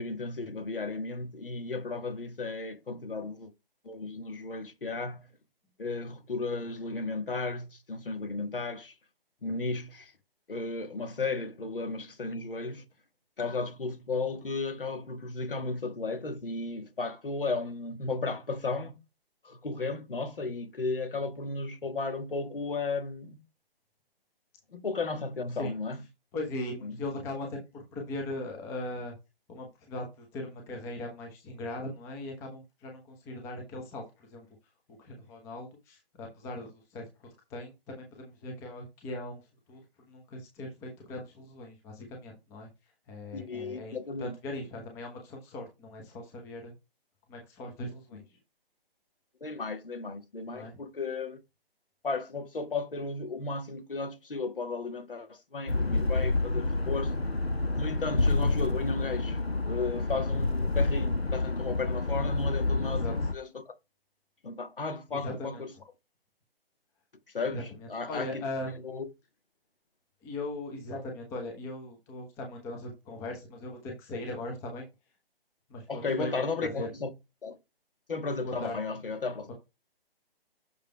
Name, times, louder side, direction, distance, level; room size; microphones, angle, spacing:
voice 1, 0.0-3.5 3.8-5.3 5.8-8.9 9.4-10.1 10.5-12.8 13.4-19.0 19.4-23.4 24.7-26.0 26.8-27.0 43.3-44.3 49.4-51.4 52.0-57.2 57.7-63.0 63.3-63.7 64.4-65.7 67.3-69.1 75.9-77.1 77.4-77.6 78.1-79.5, left 3 dB, 60° left, 1.6 m, -34 dB
voice 2, 26.3-29.2 29.5-34.5 35.0-39.4 39.7-42.7 43.1-46.7 47.3-48.4 50.5-50.8 62.9-63.1 65.1-65.6 67.5-69.0 70.2-74.8 75.7-76.9 78.4-78.7, left 2 dB, 10° left, 0.9 m, -39 dB
sound 1, 55.7-63.3, left 2 dB, 85° left, 1.0 m, -28 dB
6.7 x 5.0 x 3.4 m
figure-of-eight pair, 140°, 30 cm